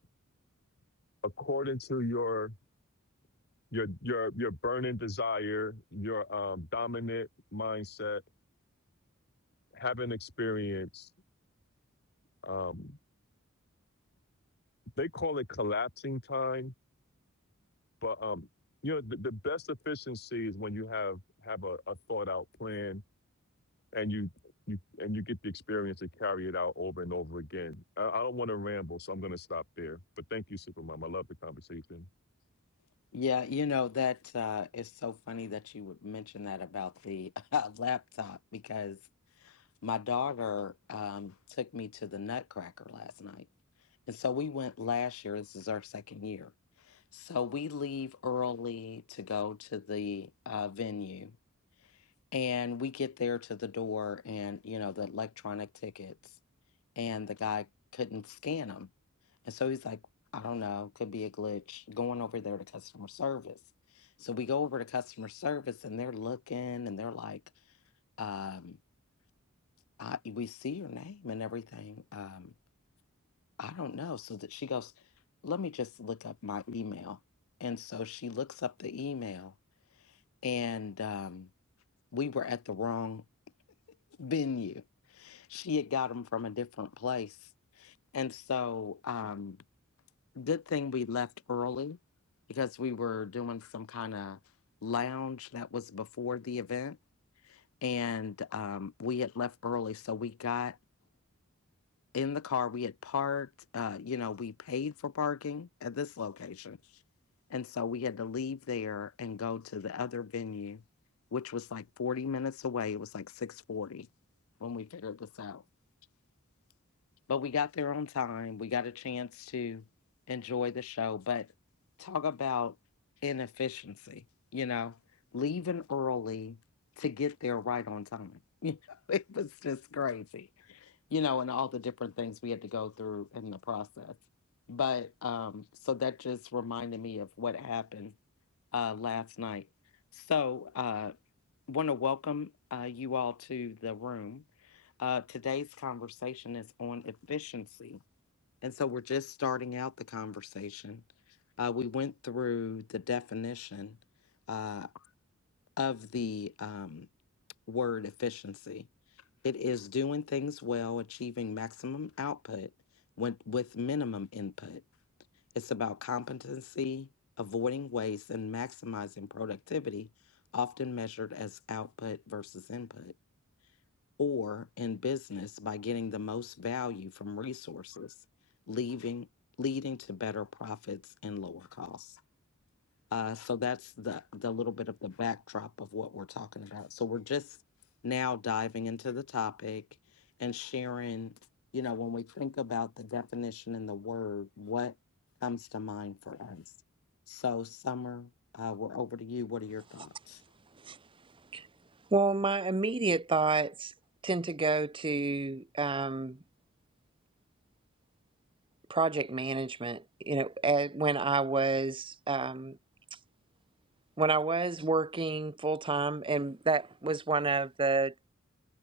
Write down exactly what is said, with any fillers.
according to your your your your burning desire, your um, dominant mindset, having experience. Um, they call it collapsing time, but um, you know the, the best efficiency is when you have have a, a thought out plan, and you you and you get the experience to carry it out over and over again. I, I don't want to ramble, so I'm going to stop there. But thank you, Supermom. I love the conversation. Yeah, you know, that uh, is so funny that you would mention that about the uh, laptop because my daughter um, took me to the Nutcracker last night. And so we went last year. This is our second year. So we leave early to go to the uh, venue. And we get there to the door and, you know, the electronic tickets. And the guy couldn't scan them. And so he's like, I don't know, could be a glitch, going over there to customer service. So we go over to customer service and they're looking and they're like, um, I, we see your name and everything. Um, I don't know. So that she goes, let me just look up my email. And so she looks up the email and um, we were at the wrong venue. She had got them from a different place. And so, um, good thing we left early because we were doing some kind of lounge that was before the event. And um, we had left early. So we got in the car. We had parked, uh, you know, we paid for parking at this location. And so we had to leave there and go to the other venue, which was like forty minutes away. It was like six forty when we figured this out. But we got there on time. We got a chance to enjoy the show. But talk about inefficiency, you know, leaving early to get there right on time. You know, it was just crazy, you know, and all the different things we had to go through in the process. But um, so that just reminded me of what happened uh, last night. So, uh, want to welcome uh, you all to the room. Uh, today's conversation is on efficiency. And so we're just starting out the conversation. Uh, we went through the definition uh, of the um, word efficiency. It is doing things well, achieving maximum output with, with minimum input. It's about competency, avoiding waste, and maximizing productivity, often measured as output versus input. Or in business, by getting the most value from resources, leaving, leading to better profits and lower costs. Uh, so that's the, the little bit of the backdrop of what we're talking about. So we're just now diving into the topic and sharing, you know, when we think about the definition and the word, what comes to mind for us. So, Summer, uh, we're over to you. What are your thoughts? Well, my immediate thoughts tend to go to um, project management. You know, at, when I was um, when I was working full time, and that was one of the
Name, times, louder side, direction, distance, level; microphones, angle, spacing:
voice 1, 1.2-2.5 3.7-8.2 9.7-11.1 12.4-13.0 15.0-16.7 18.0-18.5 18.8-23.0 23.9-24.3 24.7-32.0, left 3 dB, 50° left, 3.3 m, -35 dB
voice 2, 33.1-39.0 39.4-43.5 44.1-46.5 46.9-51.3 52.3-56.3 57.0-57.7 57.9-58.9 59.4-60.0 60.3-63.6 64.0-67.4 68.2-68.8 70.0-72.5 73.6-74.9 75.4-77.2 77.6-79.5 80.4-81.5 82.1-83.2 84.2-84.8 85.1-87.5 87.8-89.6 90.4-92.0 92.5-94.4 94.8-97.0 97.5-100.8 102.1-106.8 107.5-110.8 111.3-114.1 114.6-115.6 117.3-119.8 120.3-121.5 122.0-122.8 123.2-124.2 124.5-125.0 125.3-126.6 127.0-134.2 134.7-138.1 138.7-139.7 140.1-141.2 141.7-148.0 148.6-151.0 151.6-154.0 154.5-154.9 155.8-157.1 157.7-158.8 159.4-162.7 163.2-164.8 165.5-167.1 167.4-170.1 170.5-173.1 174.2-178.1 178.7-179.3 179.6-182.2 183.1-187.6 188.0-189.8 190.4-191.3 191.7-194.9 195.4-196.6 197.3-200.4, left 6 dB, 85° left, 0.5 m, -35 dB
voice 3, 202.1-203.9 204.2-206.4 208.9-212.8 214.2-218.1, right 3 dB, 25° right, 0.9 m, -29 dB
head